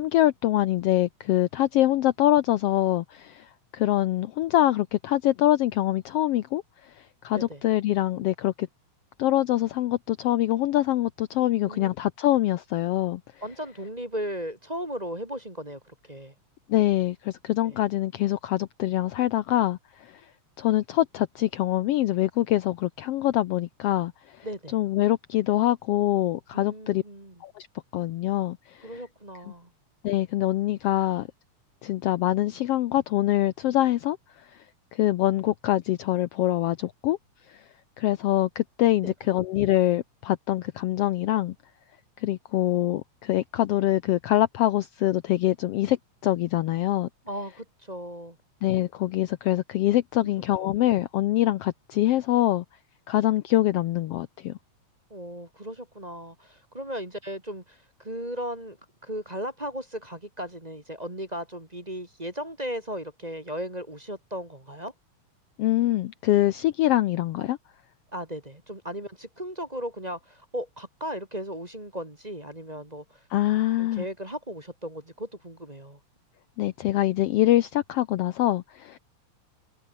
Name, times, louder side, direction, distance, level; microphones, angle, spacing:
voice 1, 0.0-8.7 9.2-13.2 16.7-20.2 20.6-24.5 24.7-27.0 27.4-27.7 27.9-29.0 30.0-31.3 31.8-34.6 34.9-37.2 37.5-37.6 38.0-41.5 42.2-46.0 46.2-47.1 48.6-52.6 53.1-54.6 65.6-67.6 73.3-74.0 76.6-79.0, left 14 dB, 85° left, 1.3 m, -24 dB
voice 2, 13.4-16.3 17.6-17.8 24.4-24.8 26.5-27.4 28.8-29.7 39.0-39.1 47.3-48.4 50.2-50.3 50.6-50.7 55.1-58.8 59.0-64.9 68.1-73.2 73.8-76.0, equal, 15° right, 2.1 m, -36 dB
omnidirectional pair, 3.5 m